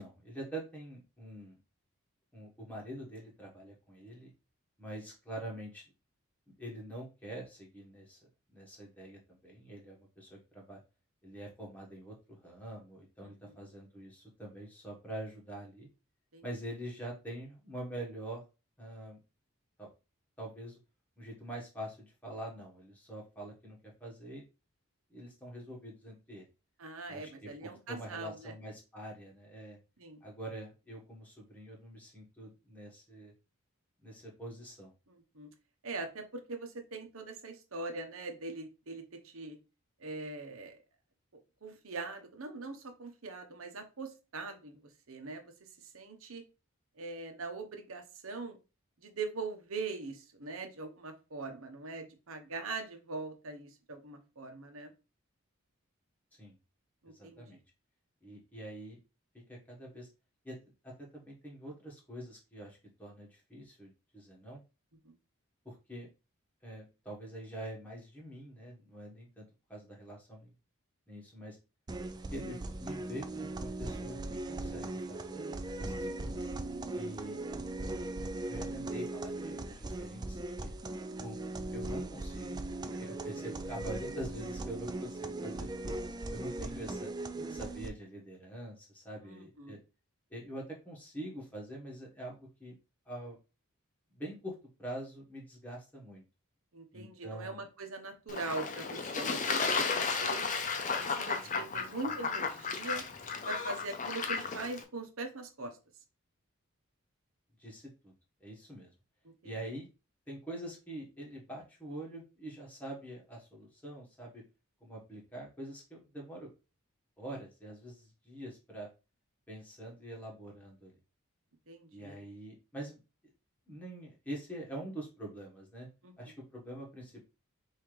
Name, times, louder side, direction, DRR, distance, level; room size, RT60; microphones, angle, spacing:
voice 1, 0.0-1.6 2.3-4.3 4.8-5.8 6.6-8.2 8.5-10.8 11.2-15.9 16.4-18.4 18.8-19.2 19.8-19.9 20.4-20.8 21.2-24.4 25.1-26.4 27.1-29.8 30.2-33.3 34.0-34.9 56.4-56.6 57.1-57.6 58.2-59.0 59.5-60.1 60.4-60.6 60.8-64.6 65.6-66.1 66.6-69.4 69.7-70.5 71.1-71.6 72.3-74.2 74.5-75.4 75.8-76.5 76.9-77.4 78.5-80.7 81.2-81.4 81.7-85.9 86.3-87.1 87.4-89.8 90.3-92.8 93.0-93.4 94.1-94.5 94.8-96.2 96.9-97.7 101.6-101.8 102.1-102.2 107.6-108.1 108.4-108.9 109.4-109.9 110.3-114.4 114.8-116.5 117.2-118.9 119.5-121.0 121.9-123.0 123.7-125.9 126.2-127.2, right 1 dB, 10° left, -3 dB, 1.3 m, -45 dB
voice 2, 13.2-13.5 16.3-16.4 26.8-28.5 30.0-30.2 35.1-35.5 35.8-39.6 40.0-40.8 41.6-44.8 45.1-45.5 45.8-46.4 47.0-48.6 49.0-54.9 57.0-57.6 65.0-65.1 82.9-83.2 89.2-89.8 96.7-100.4 100.7-103.1 103.4-105.8 109.4-109.5 121.7-122.2 126.0-126.1, right 3 dB, 75° right, 5 dB, 1.0 m, -42 dB
sound 1, 71.9-87.9, right 2 dB, 20° right, 0.3 m, -39 dB
Fowl / Bird / Water, 98.3-104.8, left 5 dB, 35° left, 0.6 m, -34 dB
5.6 x 2.7 x 3.2 m, 0.30 s
head